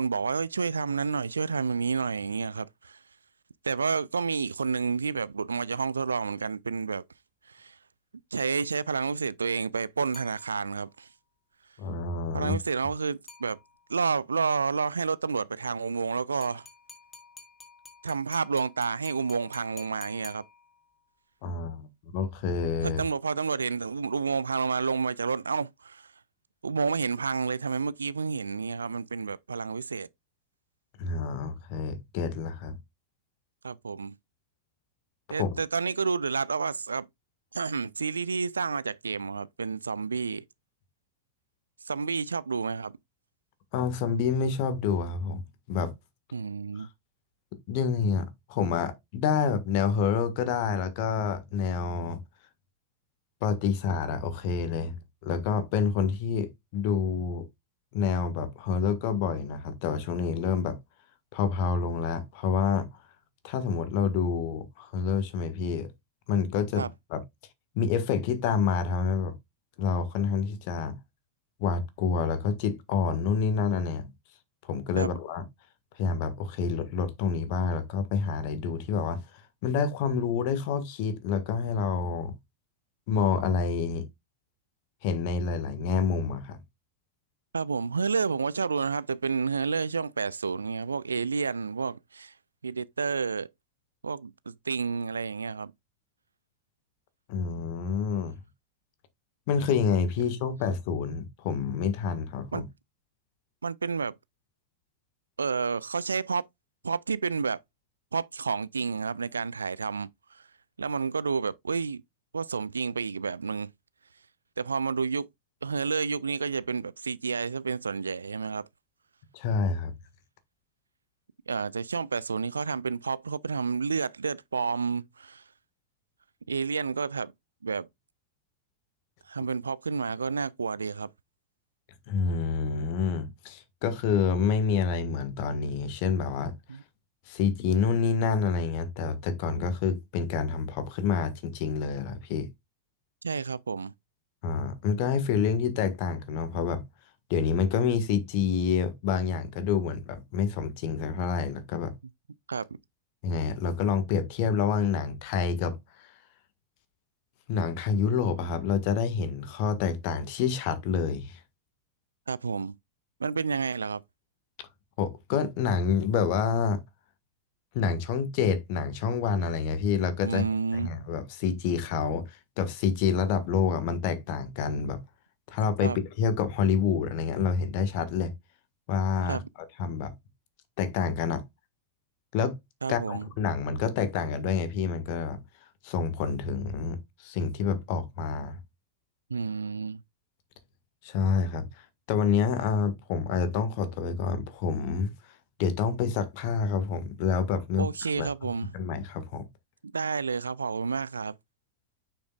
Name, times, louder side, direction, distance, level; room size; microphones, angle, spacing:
voice 1, 0.0-3.0 3.6-7.0 7.5-7.8 8.3-11.1 12.3-13.6 13.9-16.7 18.0-20.4 22.8-26.1 26.6-30.1 33.6-34.1 35.3-37.1 37.5-40.4 41.8-42.9 46.3-46.9 66.8-66.9 75.0-75.1 87.5-92.3 92.6-93.5 94.0-95.7 102.5-102.6 103.6-104.1 105.4-106.5 106.8-107.6 108.1-110.1 110.8-112.0 112.3-113.7 114.6-115.3 115.6-118.6 121.5-125.4 126.5-127.3 127.6-127.9 129.3-131.1 136.7-136.8 143.2-143.9 152.5-152.7 162.3-162.7 163.2-164.0 170.2-170.9 175.8-176.0 179.3-179.4 182.8-183.3 189.3-190.0 197.8-198.7 199.9-201.4, right 5 dB, 75° right, 0.3 m, -30 dB
sound 1, 10.1-11.0 13.3-14.0 16.4-21.0, left 4 dB, 20° left, 2.3 m, -51 dB
voice 2, 11.8-12.6 21.4-21.9 22.1-23.0 31.0-32.8 35.3-35.5 43.7-45.9 47.7-52.2 53.4-55.0 55.2-57.4 57.9-60.8 61.3-62.9 63.4-65.9 66.3-67.2 67.7-69.3 69.8-71.0 71.6-74.1 74.6-75.4 76.0-79.2 79.6-82.3 83.1-84.0 85.0-86.6 97.3-98.4 99.5-102.6 119.3-119.9 132.1-136.5 137.3-142.5 144.4-146.8 147.3-151.9 153.2-156.1 157.5-161.4 165.0-166.8 167.7-170.4 170.7-175.0 175.5-178.3 178.9-179.4 179.8-180.1 180.8-181.4 182.3-182.5 182.9-185.4 185.8-188.6 191.0-191.6 192.1-195.1 195.6-197.9 198.2-198.3 198.7-199.5, left 6 dB, 45° left, 1.5 m, -28 dB
8.7 x 6.9 x 2.3 m
figure-of-eight pair, 90°, 0 cm